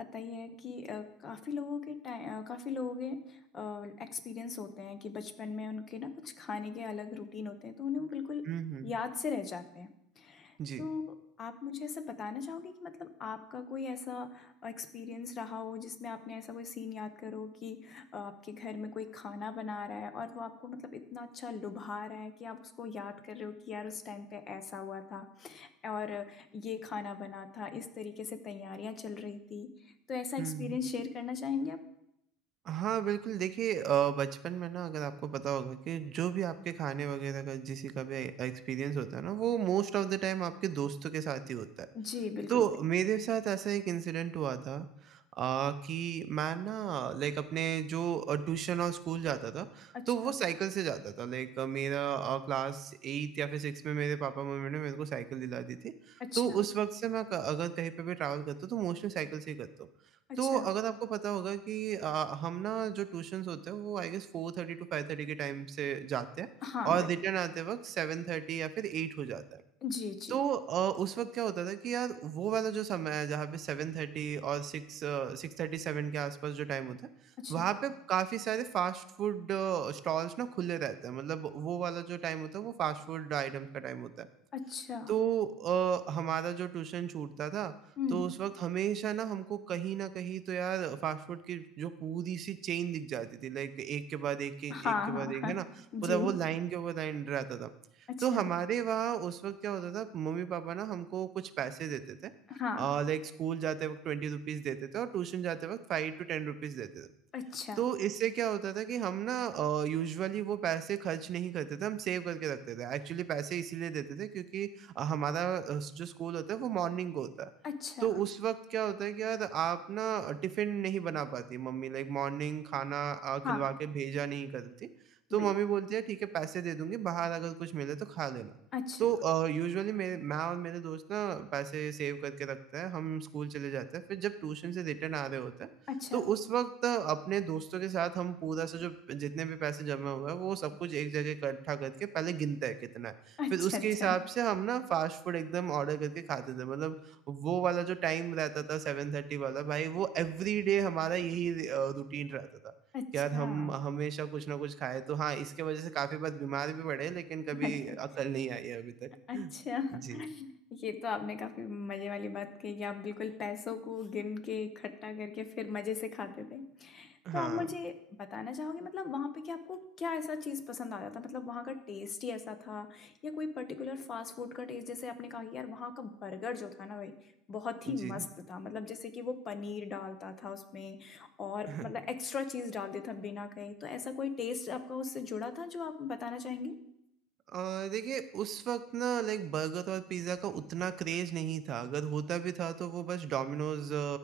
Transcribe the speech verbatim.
पता ही है कि अ, काफ़ी लोगों के टाइ अ, काफ़ी लोगों के अ, एक्सपीरियंस होते हैं कि बचपन में उनके ना कुछ खाने के अलग रूटीन होते हैं, तो उन्हें वो बिल्कुल हुँ, हुँ। याद से रह जाते हैं। जी। तो आप मुझे ऐसा बताना चाहोगे कि मतलब आपका कोई ऐसा एक्सपीरियंस रहा हो जिसमें आपने ऐसा कोई सीन याद करो कि अ, आपके घर में कोई खाना बना रहा है और वो आपको मतलब इतना अच्छा लुभा रहा है कि आप उसको याद कर रहे हो कि यार उस टाइम पे ऐसा हुआ था और ये खाना बना था, इस तरीके से तैयारियाँ चल रही थी। तो ऐसा हुँ, हुँ। एक्सपीरियंस शेयर करना चाहेंगे आप? हाँ, बिल्कुल देखिए अ, बचपन में ना अगर आपको पता होगा कि जो भी आपके खाने वग़ैरह का किसी का भी एक्सपीरियंस होता है ना, वो मोस्ट ऑफ द टाइम आपके दोस्तों के साथ ही होता है। जी, बिल्कुल तो सही। मेरे साथ ऐसा एक इंसिडेंट हुआ था अ, कि मैं ना लाइक अपने जो अ, ट्यूशन और स्कूल जाता था, तो वो अच्छा, साइकिल से जाता था। लाइक मेरा अ, क्लास आठवीं या फिर छठी में मेरे पापा-मम्मी ने मेरे को साइकिल दिला दी थी। तो अच्छा, उस वक़्त से मैं क अगर कहीं पे भी ट्रैवल करता हूँ, तो मोस्टली साइकिल से ही करता हूँ। तो अच्छा, अगर आपको पता होगा कि अ, हम ना जो ट्यूशन्स होते हैं, वो I guess four thirty two five thirty के टाइम से जाते हैं हाँ, और बिल्कुल। रिटर्न आते वक़्त सेवन थर्टी या फिर एट हो जाता है। जी, जी। तो अ, उस वक़्त क्या होता था कि यार वो वाला जो समय है जहाँ पे सेवन थर्टी और सिक्स अ, सिक्स थर्टी सेवन के आस-पास जो टाइम होता है, अच्छा, वहाँ पे काफ़ी सारे फ़ास्ट फूड स्टॉल्स ना खुले रहते हैं। मतलब वो वाला जो टाइम होता है वो फ़ास्ट फूड आइटम्स का टाइम होता है। अच्छा। तो अ, हमारा जो ट्यूशन छूटता था, तो हुँ, उस वक़्त हमेशा ना हमको कहीं न कहीं तो यार फ़ास्ट फूड की जो पूरी-सी चेन दिख जाती थी। लाइक एक के बाद एक, एक एक के हाँ, बाद हाँ, एक, हाँ। है ना? पूरा वो जी, लाइन के ऊपर लाइन रहता था। तो अच्छा, हमारे वहाँ उस वक़्त क्या होता था, मम्मी-पापा ना हमको कुछ पैसे देते थे। हाँ, अ, लाइक स्कूल जाते वक़्त ट्वेंटी रुपीज़ देते थे और ट्यूशन जाते वक़्त फ़ाइव टू टेन रुपीज़ देते थे। अच्छा, तो इससे क्या होता था कि हम ना अ, यूजुअली वो पैसे खर्च नहीं करते थे, हम सेव करके रखते थे। एक्चुअली पैसे इसीलिए देते थे क्योंकि अ, हमारा अ, जो स्कूल होता है वो मॉर्निंग को होता है। अच्छा, तो उस वक़्त क्या होता है कि यार आप ना टिफ़िन नहीं बना पाती मम्मी लाइक मॉर्निंग खाना अ, हाँ, खिलवा के भेजा नहीं करती। तो मम्मी बिल्कुल। बोलती है ठीक है पैसे दे दूँगी, बाहर अगर कुछ मिले तो खा लेना। अच्छा, तो अ, यूजुअली मेरे मैं और मेरे दोस्त ना पैसे सेव करके रखते हैं, हम स्कूल चले जाते हैं। फिर जब ट्यूशन से रिटर्न आ रहे होते हैं तो अच्छा, उस वक़्त अपने दोस्तों के साथ हम पूरा सा जो जितने भी पैसे जमा हुआ है, वो सब कुछ एक जगह इकट्ठा करके पहले गिनते हैं कितना है। फिर अच्छा, उसके अच्छा, हिसाब से हम ना फ़ास्ट फूड एकदम ऑर्डर करके खाते थे। मतलब वो वाला जो टाइम रहता था सेवन थर्टी वाला भाई वो एवरीडे हमारा यही अ, रूटीन रहता था कि यार अच्छा, हम हमेशा कुछ ना कुछ खाएँ। तो हाँ, इसके वज़ह से काफ़ी बार बीमार भी पड़े हैं, लेकिन कभी अकल नहीं आई है अभी तक। अच्छा। जी। ये तो आपने काफ़ी मज़े वाली बात कही कि आप बिल्कुल पैसों को गिन के इकट्ठा करके फिर मज़े से खाते थे। तो आप हाँ। मुझे बताना चाहोगे मतलब वहाँ पे कि आपको क्या ऐसा चीज़ पसंद आया था? मतलब वहाँ का टेस्ट ही ऐसा था या कोई पर्टिकुलर फ़ास्ट फ़ूड का टेस्ट जैसे आपने कहा कि यार वहाँ का बर्गर जो था ना भाई, बहुत ही जी। मस्त था। मतलब जैसे कि वो पनीर डालता था उसमें और मतलब एक्स्ट्रा चीज़ डाल देता था बिना कहे। तो ऐसा कोई टेस्ट आपका उससे जुड़ा था जो आप बताना चाहेंगे? अ, देखिए उस वक़्त ना लाइक बर्गर और पिज़्ज़ा का उतना क्रेज़ नहीं था, अगर होता भी था तो वो बस डोमिनोज़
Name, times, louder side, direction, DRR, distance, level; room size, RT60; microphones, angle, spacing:
voice 1, 0.0-3.2 3.5-8.4 8.8-9.9 10.2-11.0 11.4-29.7 30.1-31.8 41.9-42.6 49.9-50.3 56.3-56.7 60.3-60.7 66.6-67.0 69.8-70.4 77.4-77.7 84.5-85.1 88.0-88.2 94.7-95.6 95.9-96.3 98.1-98.4 102.5-102.9 107.3-107.8 117.6-118.1 123.4-123.6 125.3-125.5 128.7-129.1 135.9-136.3 143.4-144.2 152.9-153.0 153.3-153.7 157.6-158.0 159.3-167.9 168.2-177.1 177.5-186.7, left 5 dB, 35° left, 10 dB, 0.8 m, -39 dB
voice 2, 8.4-8.9 10.6-10.9 30.4-30.8 32.7-41.9 42.5-59.9 60.4-66.5 66.8-69.6 70.3-77.0 77.5-84.3 85.1-87.7 88.1-95.6 96.0-97.7 98.2-102.3 102.8-107.1 107.8-117.5 118.0-124.9 125.3-128.5 129.0-135.7 136.1-152.7 153.1-159.5 160.0-160.2 167.3-167.7 177.9-178.2 181.7-181.9 187.5-194.2, right 9 dB, 40° right, 12 dB, 0.5 m, -34 dB
14.0 x 4.9 x 3.6 m, 0.79 s
supercardioid pair, 130°, 0 cm